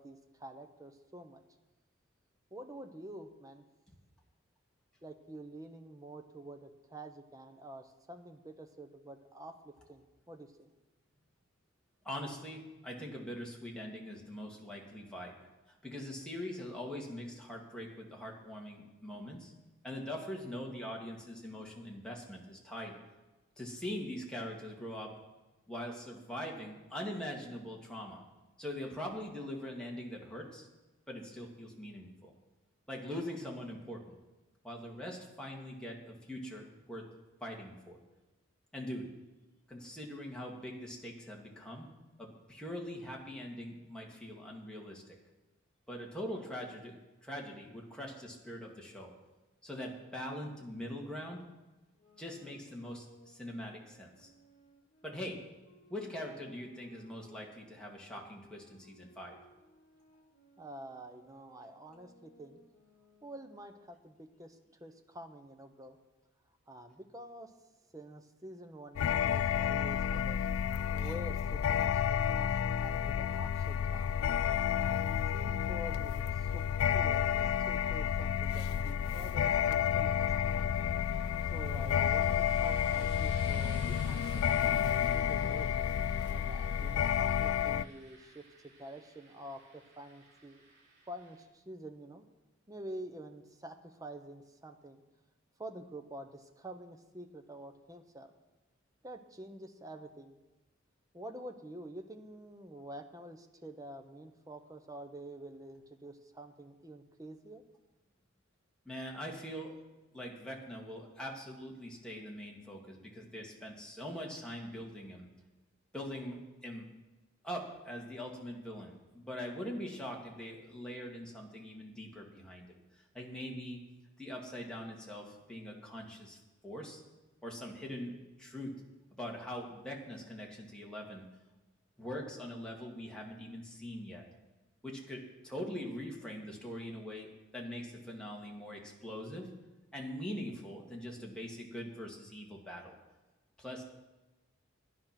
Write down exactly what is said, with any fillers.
these characters so much. What about you, man? Like you leaning more toward a tragic end or something bittersweet but uplifting? What do you say? Honestly, I think a bittersweet ending is the most likely vibe because the series has always mixed heartbreak with the heartwarming moments, and the Duffers know the audience's emotional investment is tied to seeing these characters grow up while surviving unimaginable trauma. So they'll probably deliver an ending that hurts, but it still feels meaningful, like losing someone important, while the rest finally get a future worth fighting for. And dude, considering how big the stakes have become, a purely happy ending might feel unrealistic. But a total tragedy, tragedy would crush the spirit of the show. So that balanced middle ground just makes the most cinematic sense. But hey, which character do you think is most likely to have a shocking twist in season five? Uh, you know, I honestly think Will might have the biggest twist coming, you know, bro. Uh, because since season one was always about where supernatural connection had been upside down, and seeing Thor being so pure still feels something that the others can still understand. So I wonder how I feel for the answer and you know, completely shift the direction of the final, se- final season, you know, maybe even sacrificing something for the group or discovering a secret about himself. That changes everything. What about you? You think Wagner will stay the main focus or they will introduce something even crazier? Man, I feel like Vecna will absolutely stay the main focus because they spent so much time building him, building him up as the ultimate villain. But I wouldn't be shocked if they layered in something even deeper behind him. Like maybe the Upside Down itself being a conscious force or some hidden truth about how Vecna's connection to Eleven works on a level we haven't even seen yet, which could totally reframe the story in a way that makes the finale more explosive and meaningful than just a basic good versus evil battle. Plus,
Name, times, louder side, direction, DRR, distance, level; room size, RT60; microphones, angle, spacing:
voice 1, 0.0-1.4 2.5-3.6 5.0-10.7 60.6-62.6 63.2-66.0 66.7-67.5 67.9-70.4 70.9-74.2 74.8-76.6 76.9-80.7 81.5-85.7 86.2-90.6 91.1-92.2 92.7-95.0 95.6-98.3 99.0-100.4 101.1-107.6, right 1 dB, 15° right, 6 dB, 0.9 m, -48 dB
voice 2, 12.0-15.4 15.8-19.5 19.8-23.0 23.6-25.1 25.7-28.2 28.6-30.7 31.1-32.3 32.9-34.2 34.6-37.0 37.4-38.0 38.7-39.1 39.7-41.9 42.2-45.2 45.9-47.0 47.2-49.1 49.6-51.4 52.2-54.3 55.0-55.4 55.9-59.4 108.9-109.8 110.1-115.3 115.9-116.9 117.4-122.8 123.1-123.8 124.2-126.4 126.6-127.0 127.4-128.8 129.2-131.2 132.0-134.2 134.8-139.5 139.9-143.0 143.6-143.8, equal, 5° left, -2 dB, 2.0 m, -43 dB
sound 1, 51.8-57.5 58.0-63.6, equal, 35° left, 3.7 m, -63 dB
sound 2, 69.0-87.9, left 9 dB, 75° left, 0.3 m, -31 dB
sound 3, 76.5-91.4, right 2 dB, 60° right, 3.7 m, -56 dB
11.5 x 10.5 x 6.0 m, 1.1 s
head